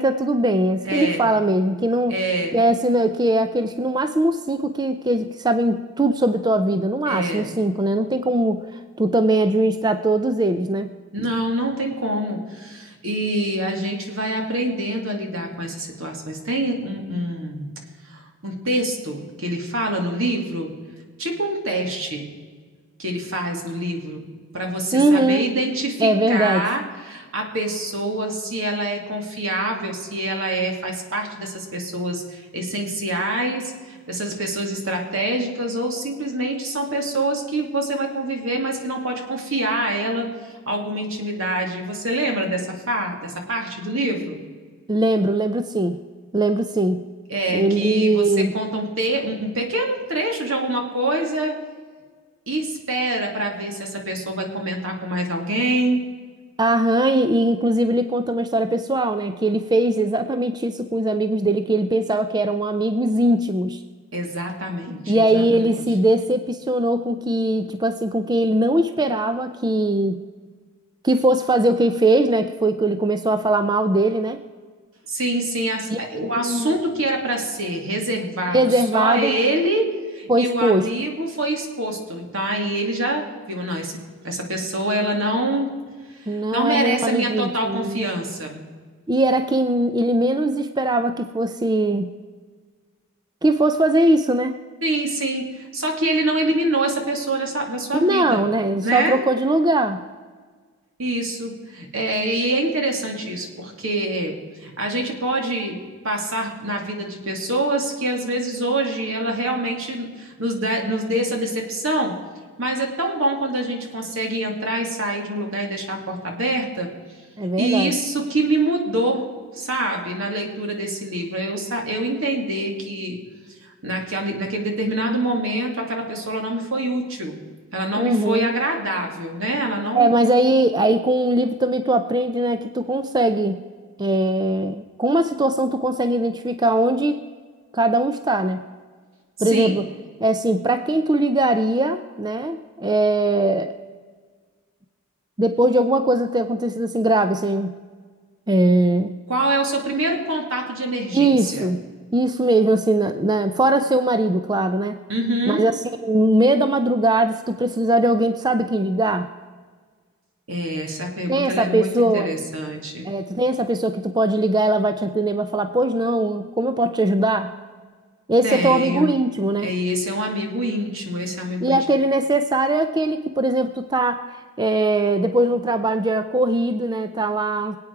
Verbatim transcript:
tá tudo bem. É isso que ele fala É, mesmo, que não que é, é, assim, né, que é aqueles que no máximo cinco que, que, que sabem tudo sobre tua vida, no máximo é. cinco, né? Não tem como tu também administrar todos eles, né? Não, não tem como. E a gente vai aprendendo a lidar com essas situações. Tem um, um, um texto que ele fala no livro, tipo um teste que ele faz no livro, para você saber Uhum, é verdade. identificar a pessoa, se ela é confiável, se ela é, faz parte dessas pessoas essenciais, dessas pessoas estratégicas, ou simplesmente são pessoas que você vai conviver, mas que não pode confiar a ela alguma intimidade. Você lembra dessa, fa dessa parte do livro? Lembro, lembro sim. Lembro sim. É que você Ele conta um, te um pequeno trecho de alguma coisa e espera para ver se essa pessoa vai comentar com mais alguém. Aham, e, e inclusive ele conta uma história pessoal, né? Que ele fez exatamente isso com os amigos dele, que ele pensava que eram amigos íntimos. Exatamente, E aí ele se exatamente. decepcionou com que, tipo assim, com quem ele não esperava que, que fosse fazer o que ele fez, né? Que foi que ele começou a falar mal dele, né? Sim, sim, as- o assunto que era para ser reservado só a Reservado ele foi e o exposto. amigo foi exposto. Então aí ele já viu, não, esse- essa pessoa ela não não Não é meu merece a minha amigo total íntimo. confiança. E era quem ele menos esperava que fosse que fosse fazer isso, né? Sim, sim. Só que ele não eliminou essa pessoa dessa- da sua Não, vida, né? Só trocou de né? lugar. Isso. É, e é interessante isso, porque a gente pode passar na vida de pessoas que às vezes hoje ela realmente nos dá, nos dê essa decepção, mas é tão bom quando a gente consegue entrar e sair de um lugar e deixar a porta aberta. É E verdade. isso que me mudou, sabe, na leitura desse livro, é eu, sa- eu entender que naquele, naquele determinado momento aquela pessoa ela não me foi útil, ela não me foi Uhum. agradável, né? Ela É, não. mas aí, aí com o livro também tu aprende, né, que tu consegue, é, com uma situação tu consegue identificar onde cada um está, né? Por exemplo, Sim, é assim, para quem tu ligaria, né, é, depois de alguma coisa ter acontecido assim grave, assim, é, qual é o seu primeiro contato de isso, emergência? isso mesmo, assim, na- na- fora seu marido, claro, né? Mas assim, Uhum. no meio da madrugada, se tu precisar de alguém, tu sabe quem ligar? É, essa Tem pergunta ela essa é muito pessoa, é, tu interessante. tem essa pessoa que tu pode ligar, ela vai te atender, vai falar, pois não, como eu posso te ajudar? Esse é teu amigo Tenho. íntimo, É, né? esse é um amigo íntimo, esse é um amigo E aquele íntimo. necessário é aquele que, por exemplo, tu tá, é, depois de um trabalho de dia corrido, né? Tá lá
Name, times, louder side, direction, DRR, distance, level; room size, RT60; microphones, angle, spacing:
voice 1, 0.0-2.2 2.5-8.6 9.0-10.9 24.9-25.4 26.0-26.6 44.9-46.0 46.3-47.0 47.5-48.5 56.6-63.8 65.1-70.2 71.0-74.4 75.9-76.0 76.3-76.7 78.5-79.3 80.3-80.9 86.3-88.1 89.1-92.1 93.4-94.5 98.0-100.0 117.4-117.9 128.0-128.5 130.0-133.6 134.0-137.2 137.7-138.6 139.4-139.8 140.2-143.7 145.4-147.7 148.5-149.1 151.1-151.8 152.1-155.0 155.5-155.7 156.0-159.3 161.3-162.3 163.0-167.5 168.3-169.7 171.6-174.2 174.6-177.8, right 1 dB, 20° right, 9 dB, 0.5 m, -20 dB
voice 2, 0.8-1.3 2.1-2.6 7.1-7.6 11.1-17.7 18.1-20.7 21.2-22.3 23.0-24.2 24.5-40.3 40.7-44.4 47.3-48.2 48.5-51.5 52.5-56.0 64.1-65.8 75.1-84.0 84.2-85.7 86.2-88.6 94.8-98.5 98.7-99.2 101.0-104.3 104.6-105.8 106.0-112.2 112.6-116.9 117.6-119.3 119.5-123.2 123.6-127.4 127.7-130.1 139.4-139.8 149.3-151.7 155.1-155.6 160.5-163.1 168.4-169.2 169.6-171.8, right 1 dB, 60° right, 2 dB, 2.6 m, -25 dB
25.0 x 8.7 x 4.7 m, 1.5 s
head